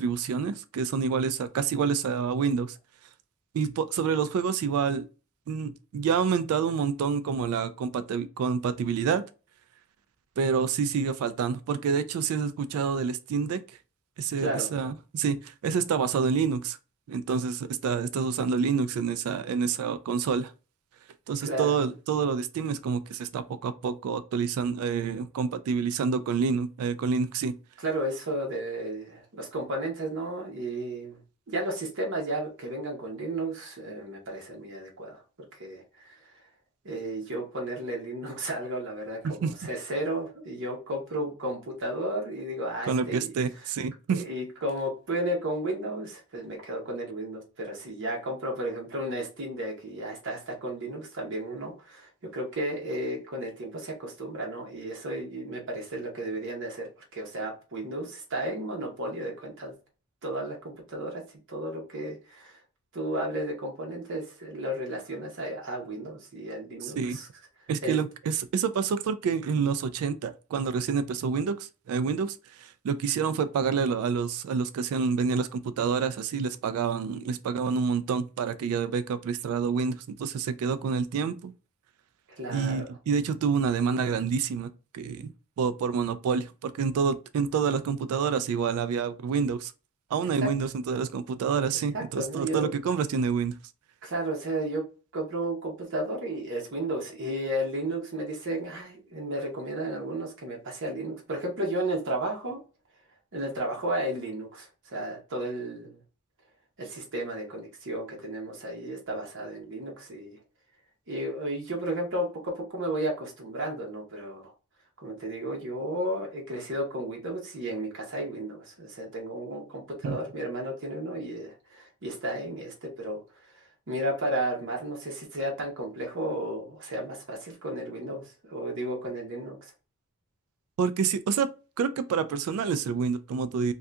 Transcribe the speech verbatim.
distribuciones que son iguales a, casi iguales a Windows. Y po- sobre los juegos igual, mm, ya ha aumentado un montón como la compati- compatibilidad, pero sí sigue faltando, porque de hecho si has escuchado del Steam Deck, ese, Claro. esa, sí, ese está basado en Linux, entonces está, estás usando Linux en esa, en esa consola. Entonces Claro. todo, todo lo de Steam es como que se está poco a poco actualizando, eh, compatibilizando con Linux, eh, con Linux, sí. Claro, eso de los componentes, ¿no? Y ya los sistemas ya que vengan con Linux eh, me parece muy adecuado, porque eh, yo ponerle Linux a algo, la verdad, como C cero, y yo compro un computador y digo, ah, Con lo que este, esté, sí. y como viene con Windows, pues me quedo con el Windows, pero si ya compro, por ejemplo, un Steam Deck y ya está, está con Linux también uno, yo creo que eh, con el tiempo se acostumbra, ¿no? Y eso y me parece lo que deberían de hacer, porque, o sea, Windows está en monopolio de cuentas, todas las computadoras y todo lo que tú hables de componentes, eh, lo relacionas a, a Windows y a Sí, Linux. es que lo, Es, es- eso pasó porque en los ochenta cuando recién empezó Windows, eh, Windows, lo que hicieron fue pagarle a, lo- a los, a los que hacían, vendían las computadoras, así les pagaban, les pagaban un montón para que ya venga preinstalado Windows. Entonces se quedó con el tiempo y, claro, y de hecho tuvo una demanda grandísima que, por, por monopolio, porque en todo, en todas las computadoras igual había Windows. Aún hay exacto, Windows en todas las computadoras, sí. exacto, Entonces ¿no? todo, todo lo que Yo, compras tiene Windows. claro, o sea, yo compro un computador y es Windows y el Linux me dicen, ay, me recomiendan algunos que me pase a Linux. Por ejemplo, yo en el trabajo, en el trabajo hay Linux, o sea, todo el, el sistema de conexión que tenemos ahí está basado en Linux y, y, y yo, por ejemplo, poco a poco me voy acostumbrando, ¿no? Pero como te digo, yo he crecido con Windows y en mi casa hay Windows, o sea, tengo un computador, mi hermano tiene uno y, eh, y está en este, pero... Mira, para armar, no sé si sea tan complejo o sea más fácil con el Windows, o digo con el Linux. Porque sí, o sea, creo que para personal es el Windows, como tú dices.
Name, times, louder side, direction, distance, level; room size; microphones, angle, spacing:
voice 1, 0.0-2.8 3.5-5.1 5.5-9.2 10.4-13.6 14.2-16.8 17.1-20.5 21.3-27.6 39.2-39.5 42.9-44.2 66.8-67.2 67.7-81.5 82.5-85.3 85.6-89.7 90.1-93.5 120.0-120.2 130.8-131.5 131.8-133.7, right 6 dB, 75° right, 0.3 m, -28 dB
voice 2, 14.4-14.7 21.4-21.8 27.8-31.2 31.5-35.2 35.6-36.3 36.8-43.3 44.1-56.9 57.1-59.7 60.2-61.2 61.5-62.6 62.9-67.3 67.8-68.0 82.4-82.9 90.4-90.5 91.9-92.7 94.0-94.8 95.1-102.6 103.3-106.0 106.8-110.4 111.1-114.5 115.0-123.2 123.9-129.7, right 1 dB, 60° right, 0.9 m, -33 dB
2.7 x 2.3 x 3.3 m
head